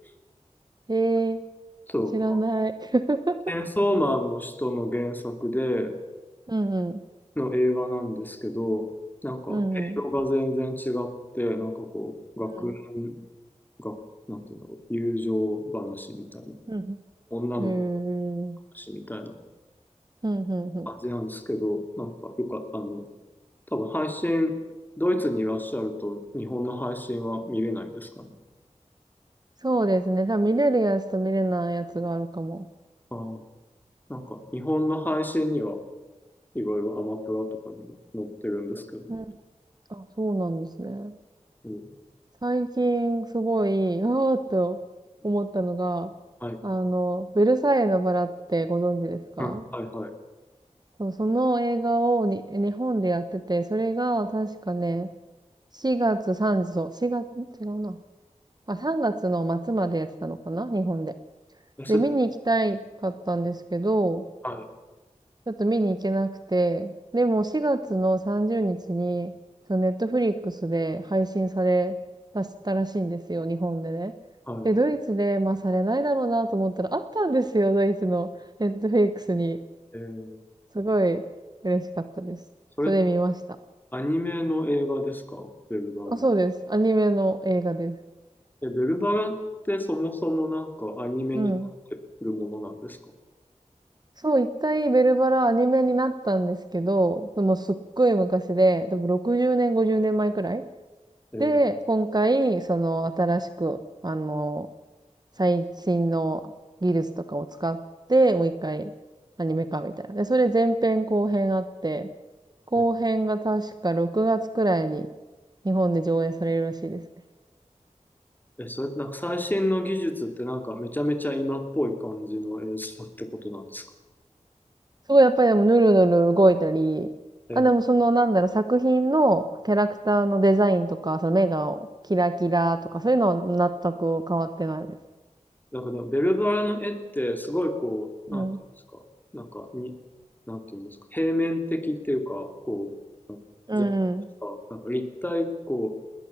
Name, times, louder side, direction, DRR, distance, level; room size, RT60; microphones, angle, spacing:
voice 1, 0.9-1.5 2.1-3.4 6.5-7.0 9.5-10.0 12.6-12.7 16.7-17.0 17.6-18.6 20.2-20.9 29.6-32.7 39.1-39.2 39.9-41.1 42.4-44.8 45.2-46.1 46.6-49.6 51.0-55.1 55.7-58.0 58.7-61.1 61.9-64.3 65.5-69.3 69.7-72.0 72.3-74.1 74.6-78.3 78.6-79.6 80.7-81.2 81.6-82.4 82.9-83.4 86.1-88.0 91.3-91.7 94.2-100.7 101.4-104.7 105.4-106.5 106.8-107.8 108.1-108.9 109.4-112.1 112.7-115.1 115.6-117.0 125.1-127.1 127.5-135.0 138.3-138.6 143.7-144.3, right 2 dB, 35° right, 10 dB, 1.1 m, -24 dB
voice 2, 1.9-2.4 3.5-5.9 7.4-8.9 9.2-13.1 13.8-14.0 14.3-16.5 17.3-17.8 18.7-19.3 20.9-23.0 23.7-24.6 25.0-28.3 33.1-33.4 34.1-35.8 36.5-39.1 41.6-41.8 46.4-46.6 49.4-50.1 61.8-62.1 64.4-64.7 74.5-74.7 79.9-80.4 82.8-83.0 83.9-86.2 88.6-89.4 89.7-91.5 91.9-93.0 101.3-101.6 112.7-112.8 118.6-123.9 127.5-127.7 135.7-138.4 138.9-139.0 139.3-139.9 140.5-142.9 143.3-143.4 143.7-143.8 144.4-146.0, left 1 dB, 15° left, 6 dB, 3.0 m, -29 dB
20.5 x 19.5 x 7.2 m, 1.2 s
wide cardioid pair, 45°, 13 cm